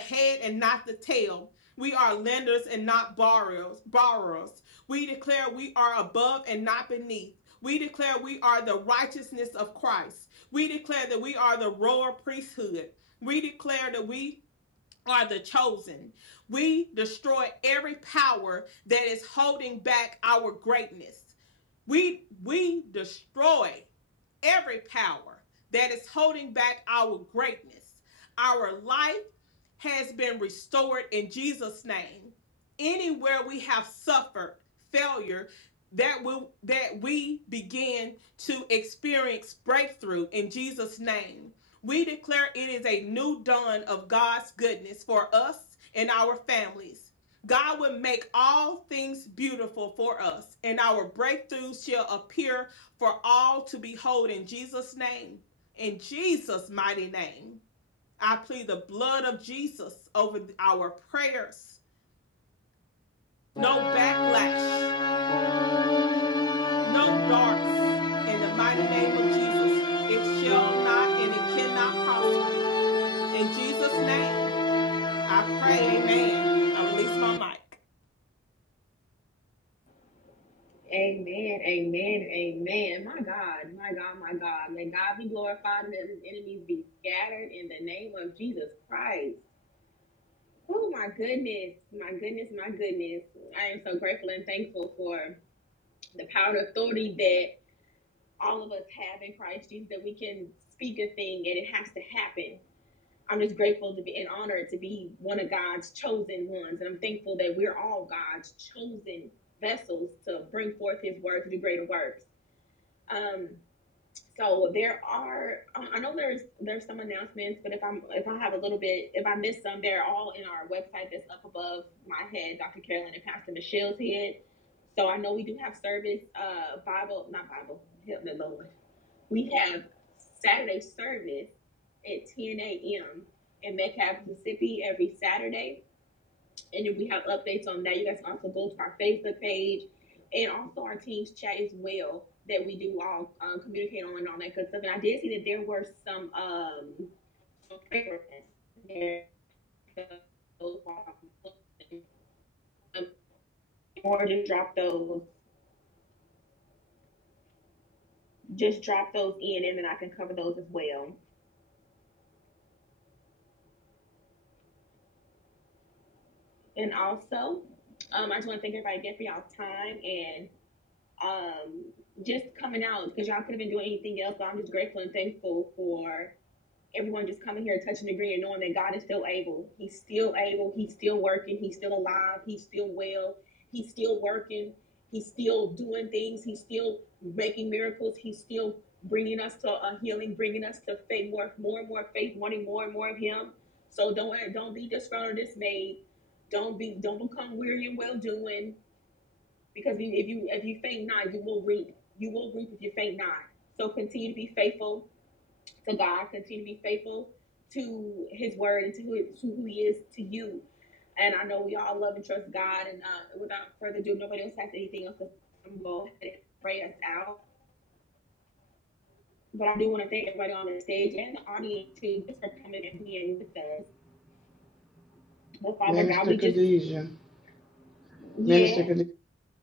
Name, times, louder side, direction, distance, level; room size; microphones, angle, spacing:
voice 1, 0.0-1.5 1.8-4.5 4.9-7.3 7.6-10.1 10.5-12.9 13.2-14.3 15.1-21.1 21.9-23.8 24.4-25.4 25.7-27.8 28.4-29.2 29.8-32.3 32.8-34.5 34.9-35.6 35.9-38.1 38.4-41.5 41.8-45.6 45.9-47.0 47.4-55.4 55.8-57.6 58.2-61.5 63.6-64.9 66.8-67.6 68.3-69.7 70.1-72.5 73.3-74.5 75.2-77.6, left 4 dB, 75° left, 1.0 m, -27 dB
sound 1, 63.6-77.4, left 2 dB, 25° left, 0.7 m, -26 dB
voice 2, 80.8-89.3 90.7-95.4 96.1-97.5 98.4-100.5 100.8-102.6 103.3-109.3 109.6-112.1 113.1-113.6 114.4-124.3 125.0-128.7 129.3-129.8 130.4-131.5 132.0-133.2 133.6-135.8 136.7-139.8 140.2-142.2 142.5-147.1 147.7-148.4 148.9-149.2 150.0-150.2 150.6-151.1 151.4-151.5 151.9-152.0 152.9-153.1 154.0-155.2 158.4-161.2 166.8-167.8 168.1-170.5 171.2-176.3 176.9-183.3 183.7-184.7 185.1-188.7 189.0-193.5 193.9-196.0 196.5-198.7 199.8-203.5 203.8-205.0 205.8-207.2 207.7-210.6 211.2-215.3 215.6-216.4 216.6-217.4 219.5-223.8 225.6-226.6 228.2-228.9, left 2 dB, 40° left, 2.1 m, -32 dB
voice 3, 225.9-227.1 228.4-229.0, left 1 dB, ahead, 1.1 m, -25 dB
19.0 x 7.0 x 2.3 m
head